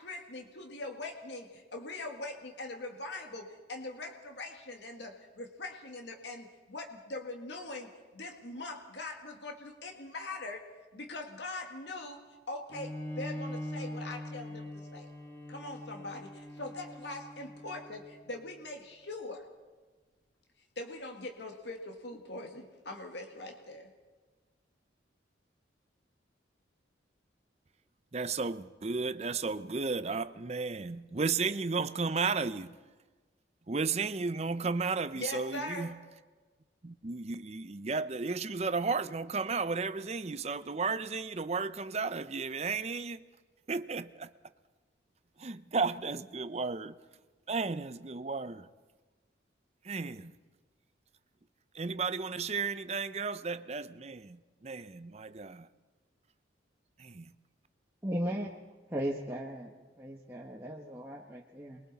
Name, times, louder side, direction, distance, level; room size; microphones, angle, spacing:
voice 1, 0.0-15.1 15.5-19.5 20.8-23.9 35.1-35.9, left 2 dB, 65° left, 1.9 m, -42 dB
Bowed string instrument, 12.7-18.4, left 1 dB, 10° left, 1.6 m, -42 dB
voice 2, 28.1-32.8 33.7-36.0 36.8-43.2 43.7-44.3 45.4-47.0 47.5-48.7 49.8-50.3 51.7-55.7 57.0-57.3, right 4 dB, 35° right, 0.6 m, -34 dB
voice 3, 58.0-58.5 58.9-61.8, equal, 15° right, 1.2 m, -37 dB
28.0 x 22.5 x 4.2 m
head